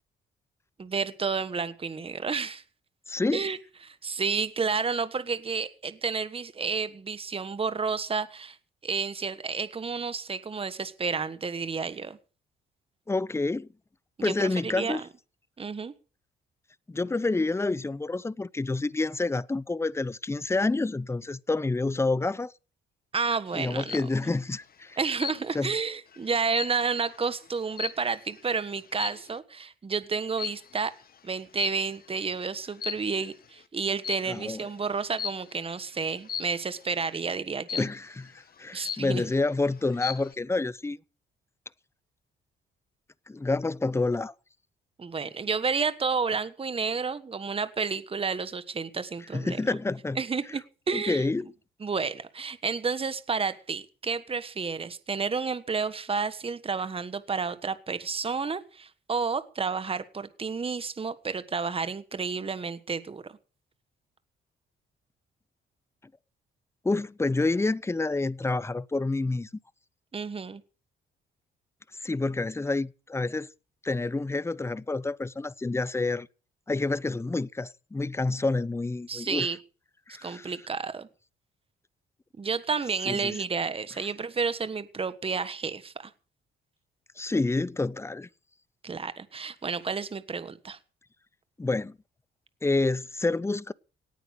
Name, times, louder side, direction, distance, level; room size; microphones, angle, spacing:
voice 1, 0.8-2.6 3.3-3.6 3.9-8.6 8.8-12.2 14.2-15.1 15.6-15.9 23.1-24.0 25.0-30.9 31.2-37.9 38.7-39.2 45.0-49.6 50.1-51.3 51.8-63.3 70.1-70.6 79.1-79.6 80.2-81.1 82.4-86.1 88.8-90.8, right 5 dB, 30° right, 1.4 m, -31 dB
voice 2, 3.1-3.5 13.1-13.7 14.2-15.0 16.9-22.5 23.5-25.0 25.5-25.7 34.3-34.7 37.8-41.0 43.3-44.3 49.3-50.2 50.9-51.5 66.8-69.5 72.0-73.5 73.8-76.3 76.7-79.5 80.1-80.5 83.1-83.4 87.2-88.3 91.6-92.0 92.6-93.7, left 3 dB, 15° left, 0.7 m, -28 dB
sound 1, 23.5-24.1 25.2-25.7 26.1-28.4 28.9-29.4 30.4-30.8 31.6-32.2 32.6-33.3 34.0-34.4 35.2-35.6 36.3-36.7 37.7-38.2 38.6-38.7 38.8-39.4 39.8-40.3, left 8 dB, 50° left, 1.2 m, -36 dB
18.0 x 9.1 x 6.5 m
cardioid pair, 90°, 20 cm